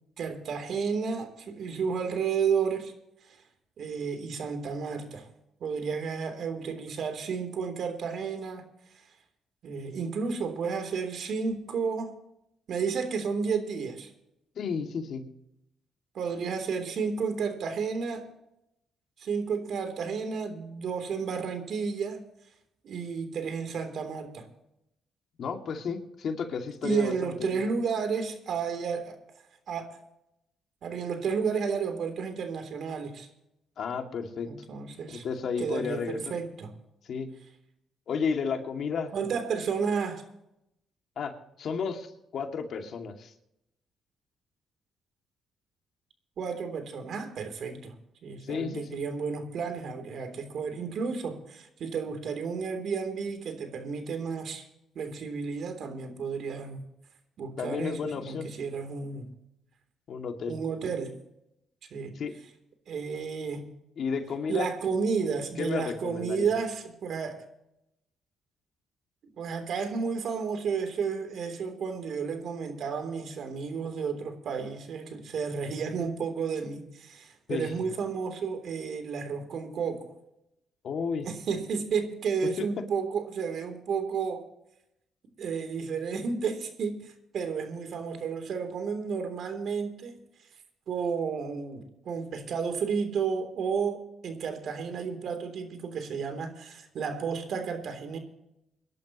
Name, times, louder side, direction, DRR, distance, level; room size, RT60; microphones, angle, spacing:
voice 1, 0.2-2.9 3.3-3.4 3.8-5.3 5.6-8.6 9.6-12.1 12.7-14.1 16.1-18.3 19.2-22.2 22.8-24.5 26.8-29.2 29.7-30.0 30.8-33.3 34.5-35.2 35.6-36.7 39.1-40.2 46.4-48.0 48.2-54.6 55.0-56.8 57.4-59.3 60.5-61.1 61.9-62.1 62.9-63.7 64.5-67.4 69.4-80.1 81.2-84.5 85.4-90.2 90.9-98.2, right 5 dB, 65° right, 7 dB, 3.3 m, -32 dB
voice 2, 14.6-15.3 25.4-27.6 33.8-34.5 35.1-36.2 37.1-37.3 38.1-39.1 41.2-43.3 48.4-48.9 57.6-58.5 60.1-60.6 62.1-62.4 64.0-64.7 65.6-66.5 77.5-77.7 80.8-81.3 82.6-82.7, left 5 dB, 60° left, 4 dB, 2.4 m, -32 dB
25.5 x 11.5 x 3.1 m, 0.83 s
cardioid pair, 90°, 0 cm